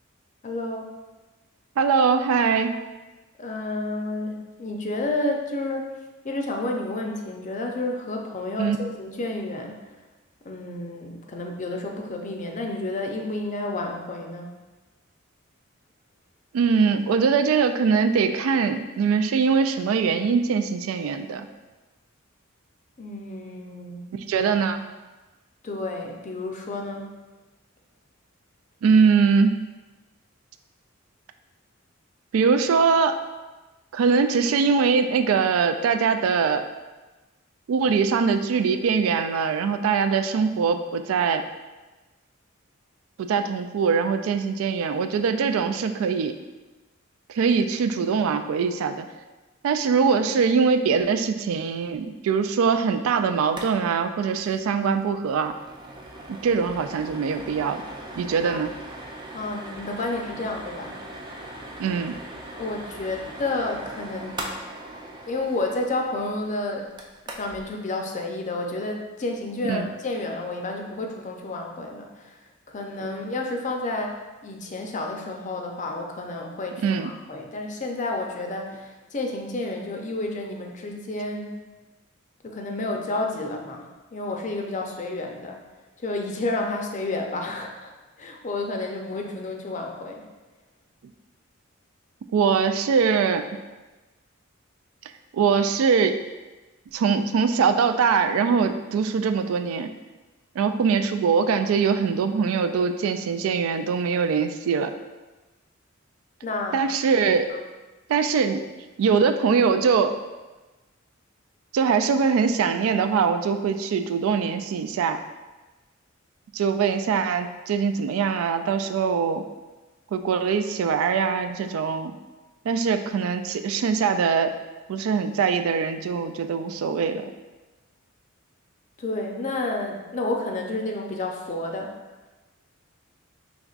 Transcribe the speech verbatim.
Hello，Hello，嗨，嗯，你觉得就是一直想问你个问题，你觉得就是和朋友渐嗯，行渐远，嗯，可能有的时候不可避免，那你觉得应不应该挽回呢？嗯，我觉得这个可能得看你们是因为什么原因渐行渐远的，嗯，你觉得呢？对，比如说呢？嗯，比如说，可能只是因为那个大家的物理上的距离变远了，然后大家的生活不再不再同步，然后渐行渐远。我觉得这种是可以可以去主动挽回一下的。但是如果是因为别的事情，比如说很大的矛盾啊，或者是三观不合啊，这种好像就没有必要了。你觉得呢？嗯，你的观点是这样的吧？嗯我觉得可能，因为我在交朋友的上面就比较随意的，我觉得渐行渐远嗯渐远了，我一般就不会主动去挽回了。可能要是放在以前小的时候的话，我可能会去挽嗯回，但是现在我觉得渐行渐远就意味着你们之间就可能没有交集了嘛，因为我是一个比较随缘的，就一切让它随缘吧，我可能就不会主动去挽回。我是我是从从小到大，然后读书这么多年，然后后面出国，我感觉有很多朋友都渐行渐远，都没有联系了。但那是但是有的朋友就就还是会很想念的话，我就会去主动联系一下，就问一下最近怎么样啊，到时候回国了一起玩儿呀这种。但是可能其剩下的不是很在意的人就觉得无所谓了。对，那那我可能就是那种比较佛的，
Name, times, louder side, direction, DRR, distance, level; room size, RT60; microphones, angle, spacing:
voice 1, 0.4-0.9 3.4-5.9 6.2-9.7 10.4-14.5 23.0-24.1 24.4-24.5 25.6-27.1 58.4-58.7 59.3-61.0 62.6-64.5 65.3-66.9 67.3-72.4 72.7-81.6 82.4-83.9 84.1-85.6 86.0-87.9 88.2-90.2 106.4-106.8 129.0-131.9, left 2 dB, 35° left, 2 dB, 0.5 m, -30 dB
voice 2, 1.8-2.8 8.6-8.8 16.5-21.5 24.3-24.8 28.8-29.6 32.3-33.2 33.9-36.7 37.7-41.4 43.2-46.4 47.3-49.1 49.6-55.5 56.4-57.8 58.1-58.7 61.8-62.1 69.6-69.9 76.8-77.1 92.3-93.5 95.3-96.2 96.9-99.9 100.6-104.9 106.7-107.5 108.1-108.7 109.0-110.1 111.7-115.2 116.5-119.4 120.1-122.1 122.7-124.5 124.9-127.2, right 5 dB, 85° right, 8 dB, 0.3 m, -22 dB
sound 1, 53.6-53.7 54.0-54.1 54.4-54.6 55.0-67.6, right 1 dB, 20° right, 0.4 m, -40 dB
5.1 x 3.4 x 2.4 m, 1.2 s
head